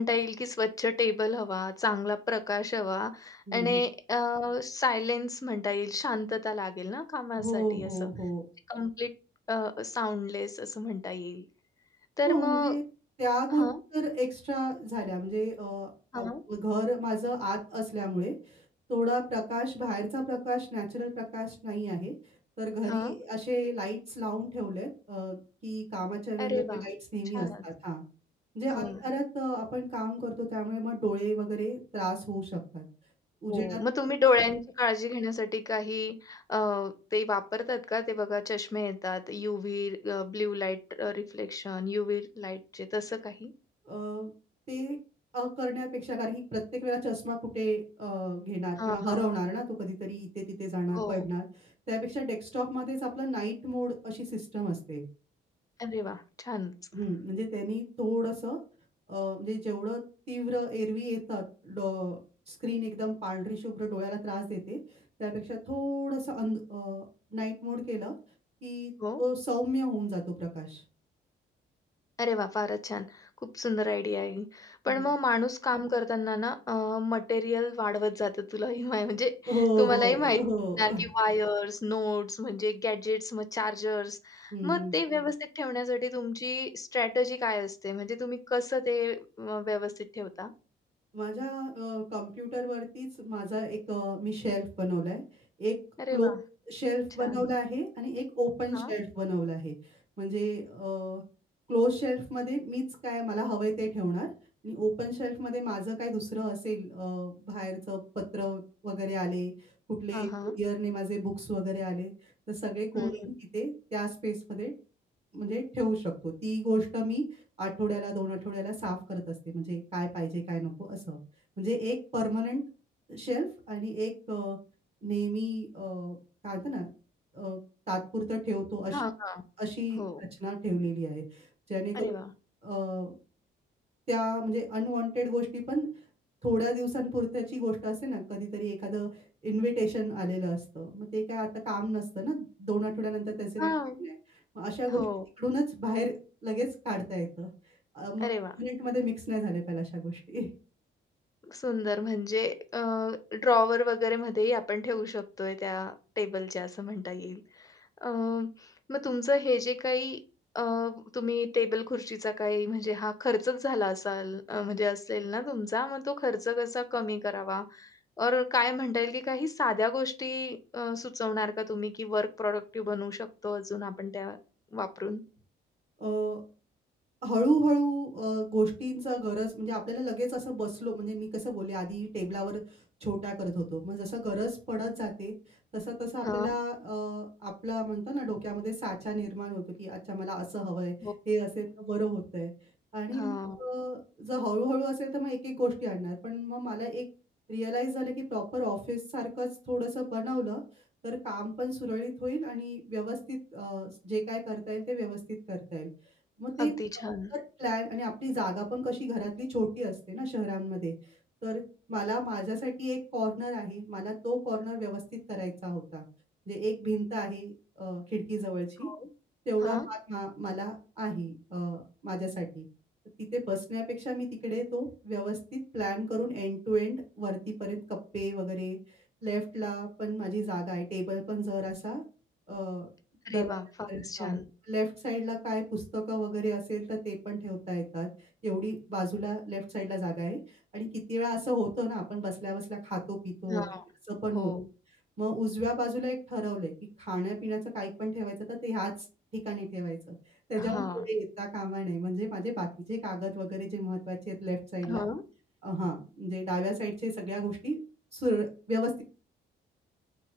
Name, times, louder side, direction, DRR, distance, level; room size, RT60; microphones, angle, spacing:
voice 1, 0.0-8.1 8.7-9.1 9.5-11.5 12.2-12.7 13.5-13.8 16.1-16.4 22.8-23.1 26.4-26.9 27.3-27.6 28.7-29.0 33.5-43.5 48.8-49.2 50.9-51.3 55.8-56.7 69.0-69.2 72.2-73.3 73.5-80.4 80.8-90.5 96.1-96.3 97.2-97.4 98.7-98.9 110.1-110.5 112.9-113.3 128.9-129.4 129.9-130.2 131.9-132.3 143.6-144.0 144.9-145.3 148.2-148.5 151.5-157.7 158.0-160.2 160.5-167.9 168.2-174.4 174.7-175.2 186.2-186.5 191.0-191.1 193.1-193.6 206.6-207.3 218.8-219.1 219.6-219.9 233.3-234.4 243.5-243.8 244.3-244.7 250.6-251.0 254.8-255.2, left 3 dB, 15° left, 12 dB, 0.4 m, -31 dB
voice 2, 3.5-3.8 7.4-8.4 12.2-12.8 13.2-13.6 13.9-18.6 18.9-22.1 22.6-28.0 28.5-32.9 33.4-33.8 43.9-44.3 44.7-45.0 45.3-55.0 56.9-58.6 59.1-60.0 60.3-62.2 62.5-64.8 65.2-67.0 67.3-68.1 68.6-68.9 69.2-70.8 74.9-75.1 79.5-81.0 84.5-84.9 91.1-95.2 95.6-95.7 96.1-96.3 96.7-99.7 100.2-101.2 101.7-104.3 104.6-109.5 109.9-110.3 110.6-112.1 112.5-113.2 113.5-114.7 115.3-117.2 117.6-121.2 121.6-122.6 123.1-124.6 125.0-126.2 126.4-126.9 127.3-127.6 127.9-129.0 129.6-132.1 132.6-133.1 134.1-135.9 136.4-143.7 144.0-144.1 144.5-145.0 145.4-146.2 146.4-147.5 147.9-148.3 148.6-150.5 176.0-176.4 177.2-182.6 183.0-185.3 185.7-190.9 191.3-192.5 192.9-193.3 193.6-197.0 197.5-200.6 201.0-205.2 205.5-205.9 206.4-206.7 207.3-210.9 211.4-211.6 211.9-215.0 215.3-216.0 216.5-218.9 219.5-222.6 223.3-227.8 228.1-228.8 229.2-232.0 232.5-232.9 233.3-233.5 233.9-234.4 234.7-238.1 238.4-240.4 240.7-243.6 244.1-244.5 245.2-246.7 247.0-248.3 248.6-248.9 249.4-250.1 250.5-255.0 255.6-257.8 258.1-259.0, equal, 30° right, 1 dB, 0.9 m, -32 dB
2.9 x 2.2 x 4.1 m, 0.34 s
cardioid pair, 90°, 20 cm